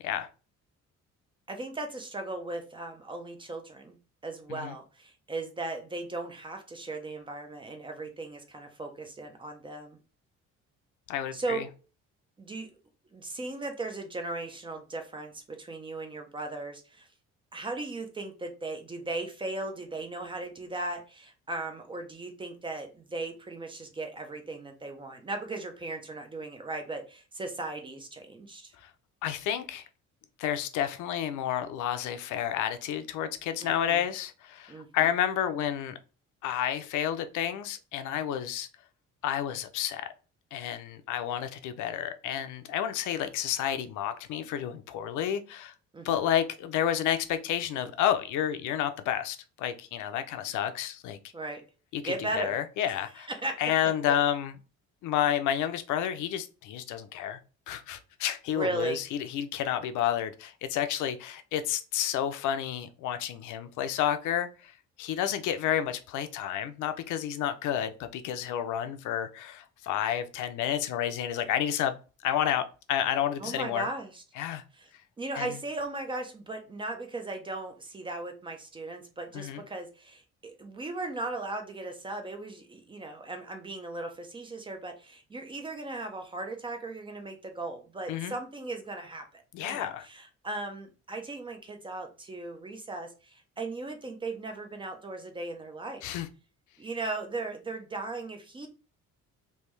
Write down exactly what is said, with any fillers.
Yeah. I think that's a struggle with, um, only children as Mhm. well, is that they don't have to share the environment and everything is kinda focused in on them. I would agree. So, do you seeing that there's a generational difference between you and your brothers, how do you think that they do they fail? Do they know how to do that? Um, or do you think that they pretty much just get everything that they want? Not because your parents are not doing it right, but society's changed. I think there's definitely a more laissez-faire attitude towards kids Mhm. nowadays. I Mhm. remember when I failed at things and I was I was upset and I wanted to do better, and I wouldn't say, like, society mocked me for doing poorly, but, Mhm. like, there was an expectation of, "Oh, you're you're not the best." Like, you know, "That kinda sucks." Like, Right. "You could Get do better." better. Yeah. And, um, my my youngest brother, he just he just doesn't care. He will lose. Really? He he cannot be bothered. It's actually it's so funny watching him play soccer. He doesn't get very much playtime, not because he's not good, but because he'll run for five, ten minutes and raise his hand. He's like, "I need a sub. I want out. I I don't wanna do Oh this my anymore." gosh. Yeah. You know, I And say, "Oh my gosh," but not because I don't see that with my students, but just Mhm. because I we were not allowed to get a sub. It was, y you know, I'm I'm being a little facetious here, but you're either gonna have a heart attack or you're gonna make the goal, but Mhm. something is gonna happen, you know? Yeah. Um, I take my kids out to recess, and you would think they've never been outdoors a day in their life. You know, they're they're dying of heat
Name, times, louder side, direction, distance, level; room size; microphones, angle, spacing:
voice 1, 1.5-4.0 4.2-10.0 11.3-11.7 12.4-12.7 13.1-17.1 17.5-28.7 33.6-34.0 34.7-35.1 45.9-46.2 51.3-51.6 52.0-52.6 53.3-53.6 54.1-54.2 58.5-59.0 73.4-74.2 74.8-74.9 75.2-96.0 96.8-98.7, right 2 dB, 15° right, 0.4 m, -37 dB
voice 2, 11.1-11.6 29.2-29.8 30.4-36.0 36.4-38.7 39.2-40.1 40.5-45.7 46.0-51.2 51.9-53.3 53.6-54.6 55.0-57.4 57.7-64.7 65.0-71.9 72.2-73.9 74.4-74.6 75.3-75.5 79.3-79.6 88.1-88.4 89.5-90.1 96.0-96.3, left 10 dB, 80° left, 0.5 m, -30 dB
3.5 x 2.5 x 3.1 m
cardioid pair, 175°, 30 cm